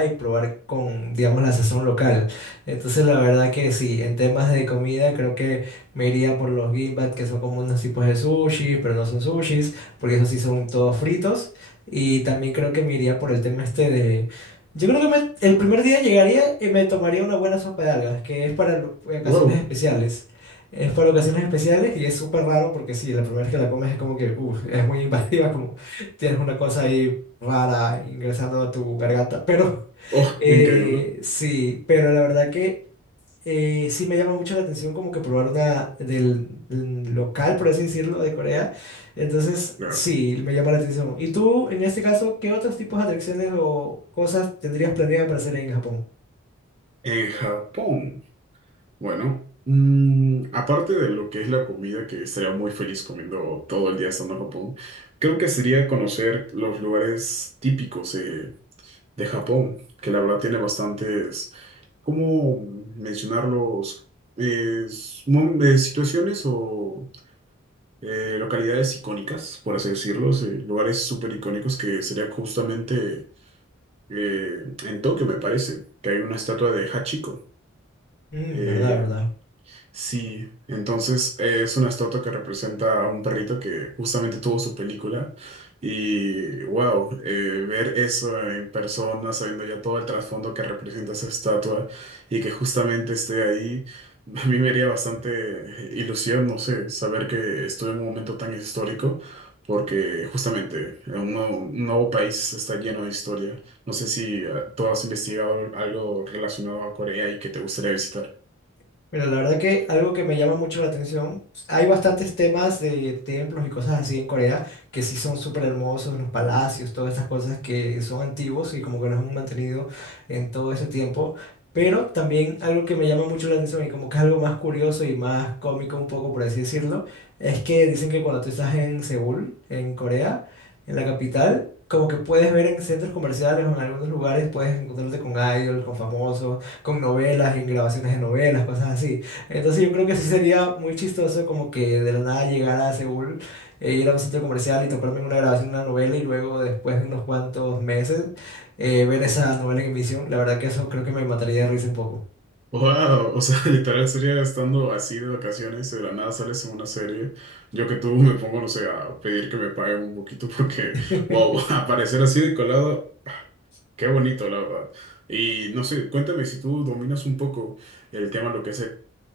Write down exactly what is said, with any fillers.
y probar con, digamos, la sazón local. Entonces la verdad que sí, en temas de comida creo que me iría por los gimbap, que son como unos tipos de sushi, pero no son sushis, porque esos sí son todos fritos. Y también creo que me iría por el tema este de... Yo creo que me- el primer día llegaría y me tomaría una buena sopa de algas, que es para ocasiones Wow. especiales. Es para ocasiones especiales y es súper raro porque sí, la primera vez que la comes es como que, uf, es muy invasiva, como tienes una cosa ahí rara ingresando a tu garganta, pero Oh, increíble. eh, sí, pero la verdad que eh, sí me llama mucho la atención como que probar una del, del local, por así decirlo, de Corea. Entonces, Claro. sí, me llama la atención. ¿Y tú, en este caso, qué otros tipos de atracciones o cosas tendrías planeado para hacer en Japón? En Japón. Bueno, mm, aparte de lo que es la comida, que estaría muy feliz comiendo todo el día estando en Japón, creo que sería conocer los lugares típicos de, de Japón, que la verdad tiene bastantes, ¿cómo mencionarlos? Es, mon- eh, situaciones o eh, localidades icónicas, por así decirlo, sí, lugares súper icónicos que sería justamente eh, en Tokio, me parece, que hay una estatua de Hachiko. Mm, verdad, Eh, verdad. Sí, entonces eh, es una estatua que representa a un perrito que justamente tuvo su película y wow, ver eso en persona, sabiendo ya todo el trasfondo que representa esa estatua y que justamente esté ahí, a mí me haría bastante ilusión, no sé, saber que estuve en un momento tan histórico porque justamente un nuevo, un nuevo país está lleno de historia. No sé si eh, tú has investigado algo relacionado a Corea y que te gustaría visitar. Pero la verdad que algo que me llama mucho la atención, hay bastantes temas de templos y cosas así en Corea que sí son súper hermosos, los palacios, todas estas cosas que son antiguos y como que los han mantenido en todo ese tiempo. Pero también algo que me llama mucho la atención y como que es algo más curioso y más cómico un poco, por así decirlo, es que dicen que cuando tú estás en Seúl, en Corea, en la capital, como que puedes ver en centros comerciales o en algunos lugares, puedes encontrarte con idols, con famosos con novelas, en grabaciones de novelas, cosas así. Entonces yo creo que sí sería muy chistoso como que de la nada llegar a Seúl, e ir a un centro comercial y toparme una grabación de una novela y luego después de unos cuantos meses eh, ver esa novela en emisión. La verdad que eso creo que me mataría de risa un poco. Wow, o sea, literal sería estando así de vacaciones, de la nada sales en una serie. Yo que tú me pongo, no sé, a pedir que me paguen un poquito porque, wow, aparecer así de colado, qué bonito, la verdad. Y no sé, cuéntame si tú dominas un poco el tema, lo que es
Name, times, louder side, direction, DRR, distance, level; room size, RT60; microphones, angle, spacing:
voice 1, 0.0-27.1 27.4-32.7 33.4-46.0 78.3-79.3 109.1-111.4 111.7-121.5 121.7-131.6 131.9-152.2 161.1-161.4, left 1 dB, 55° left, -1 dB, 1.1 m, -22 dB
voice 2, 19.2-19.6 30.1-31.0 39.8-40.0 47.0-48.2 49.0-58.5 58.8-59.8 60.0-61.8 62.1-63.9 64.4-67.1 68.0-73.2 74.1-77.4 78.5-79.2 79.7-103.6 103.9-108.3 152.7-163.0 163.3-163.4 164.0-168.9, right 2 dB, 30° right, 2 dB, 0.5 m, -24 dB
3.3 x 2.1 x 2.6 m, 0.39 s
head